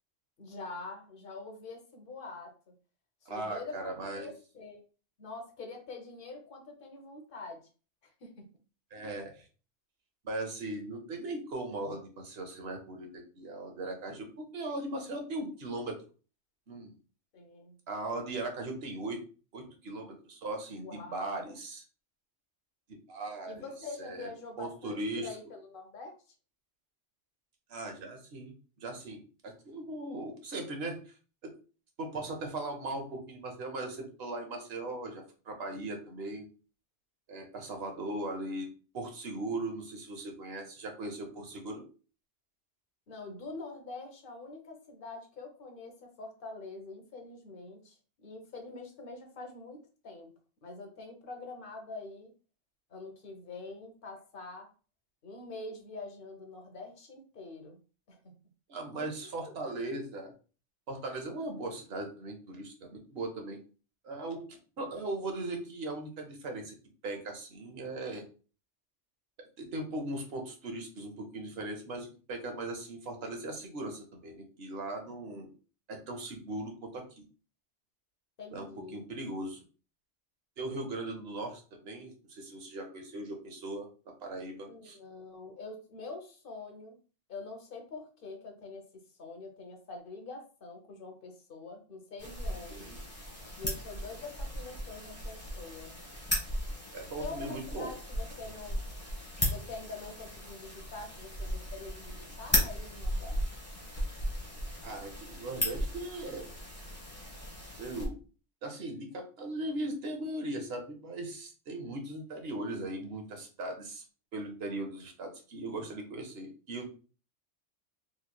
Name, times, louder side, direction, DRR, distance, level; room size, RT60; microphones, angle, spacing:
voice 1, 0.4-2.7 3.2-4.8 5.2-7.6 8.0-8.5 17.3-17.8 20.7-21.6 23.5-26.2 43.1-50.3 50.6-52.3 52.9-54.7 55.2-57.8 58.1-58.4 58.9-59.1 59.4-59.9 78.4-79.0 84.7-87.0 87.3-88.9 89.2-92.9 93.6-96.0 97.2-98.8 99.5-103.4, left 3 dB, 55° left, 4 dB, 0.9 m, -45 dB
voice 2, 3.3-4.3 8.9-9.5 10.2-16.0 16.7-17.0 17.9-19.2 19.5-21.8 22.9-23.7 24.0-24.3 24.6-25.3 27.7-31.1 31.4-31.5 32.0-36.5 37.3-38.7 38.9-41.8 58.7-60.3 60.9-63.6 64.0-64.4 64.8-66.8 67.0-68.2 69.6-75.5 75.9-77.2 78.5-79.6 80.6-83.9 84.2-85.0 92.7-93.0 96.9-97.9 104.8-106.5 107.8-108.2 108.6-114.0 114.3-116.9, right 2 dB, 60° right, 3 dB, 1.0 m, -39 dB
sound 1, 92.2-108.1, equal, 10° left, 1.1 m, -36 dB
3.1 x 3.0 x 2.2 m, 0.37 s
omnidirectional pair, 1.2 m